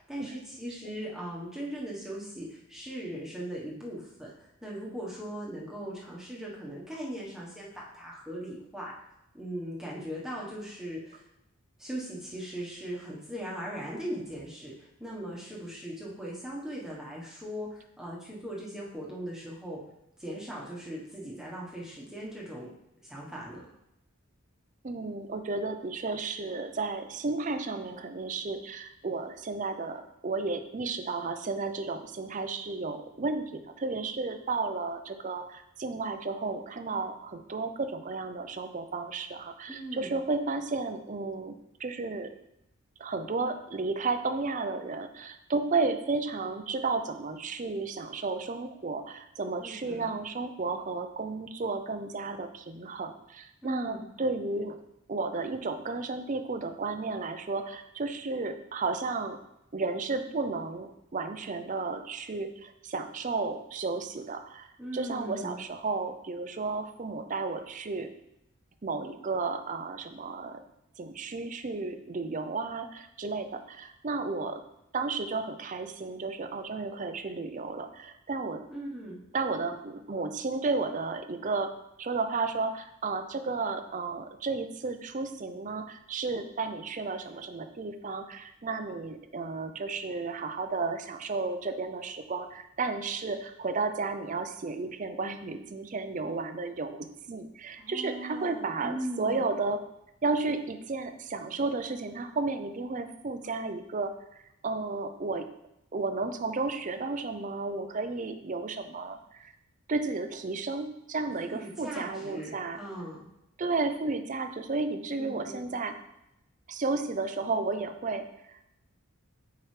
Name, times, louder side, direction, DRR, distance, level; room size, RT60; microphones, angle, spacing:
voice 1, 0.0-8.9 9.3-11.2 11.8-19.8 20.2-22.7 23.0-23.7 39.7-40.2 49.6-50.2 53.6-54.1 64.8-65.7 78.7-79.2 97.8-99.5 111.5-113.3 115.2-115.7, right 1 dB, ahead, -5 dB, 1.1 m, -39 dB
voice 2, 24.8-42.3 43.0-54.8 55.1-59.4 59.7-68.1 68.8-70.6 71.0-74.6 74.9-78.6 79.3-81.7 82.0-99.8 100.2-105.5 105.9-109.5 109.9-112.8 113.6-115.9 116.7-118.7, right 3 dB, 35° right, 8 dB, 0.4 m, -33 dB
8.6 x 4.6 x 3.2 m, 0.84 s
head